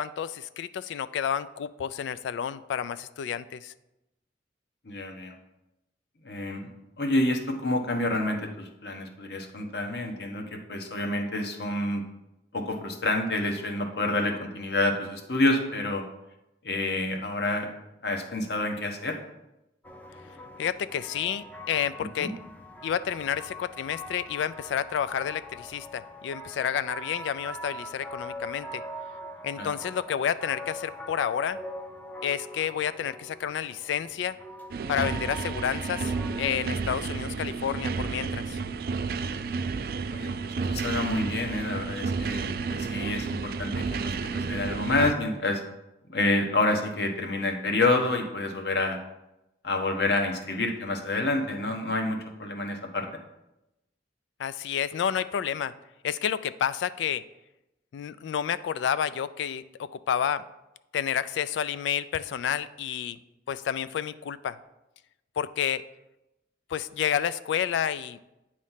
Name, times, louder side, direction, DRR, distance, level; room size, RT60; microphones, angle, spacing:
voice 1, 0.0-3.7 20.6-22.3 22.8-28.8 29.4-31.6 32.2-34.4 34.9-38.6 54.4-55.7 56.0-57.2 57.9-60.4 60.9-63.2 63.5-64.6 65.4-65.8 66.7-68.2, left 8 dB, 85° left, 14 dB, 0.3 m, -30 dB
voice 2, 4.8-5.3 6.2-12.0 12.5-16.0 16.6-17.7 18.0-19.2 22.2-22.3 29.6-29.7 40.1-45.6 46.1-49.0 49.6-53.1, left 2 dB, 65° left, 3 dB, 1.0 m, -28 dB
sound 1, 19.8-36.6, left 1 dB, 10° left, 0.4 m, -42 dB
sound 2, 34.7-45.1, right 4 dB, 55° right, 0.3 m, -31 dB
9.0 x 3.2 x 5.6 m, 0.93 s
head